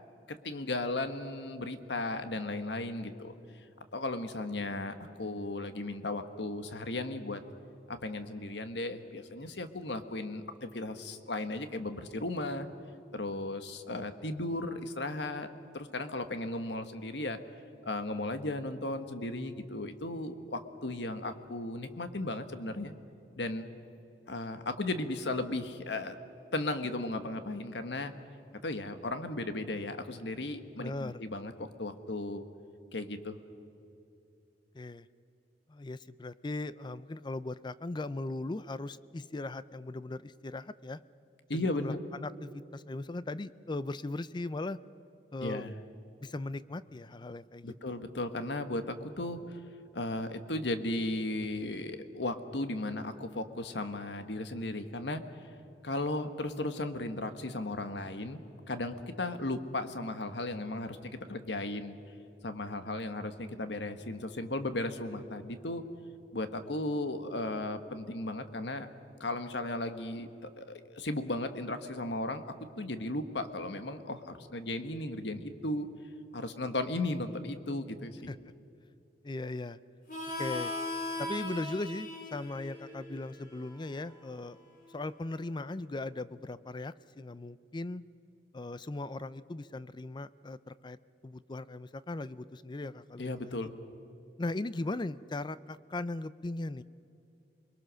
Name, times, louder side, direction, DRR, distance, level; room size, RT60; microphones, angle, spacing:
voice 1, 0.4-3.3 3.9-7.4 7.9-12.7 13.1-15.5 15.7-17.4 17.8-22.9 23.4-23.7 24.3-26.2 26.5-28.1 28.6-32.4 32.9-33.4 41.5-42.0 45.4-45.8 47.6-49.6 49.9-55.2 55.8-58.4 58.7-62.0 62.4-65.8 66.3-68.9 69.2-75.9 76.3-78.3 93.2-93.7, left 2 dB, 75° left, 9 dB, 1.5 m, -36 dB
voice 2, 30.8-31.2 34.7-35.1 35.7-41.0 41.5-41.9 42.2-44.8 45.3-45.6 46.2-48.0 78.3-78.4 79.2-79.8 80.4-80.7 81.2-84.6 84.9-88.0 88.5-91.0 91.2-93.6 94.4-96.8, left 2 dB, 25° left, 16 dB, 0.5 m, -38 dB
Harmonica, 80.1-85.4, left 2 dB, 55° left, 5.4 m, -40 dB
28.0 x 22.0 x 6.4 m, 2.7 s
head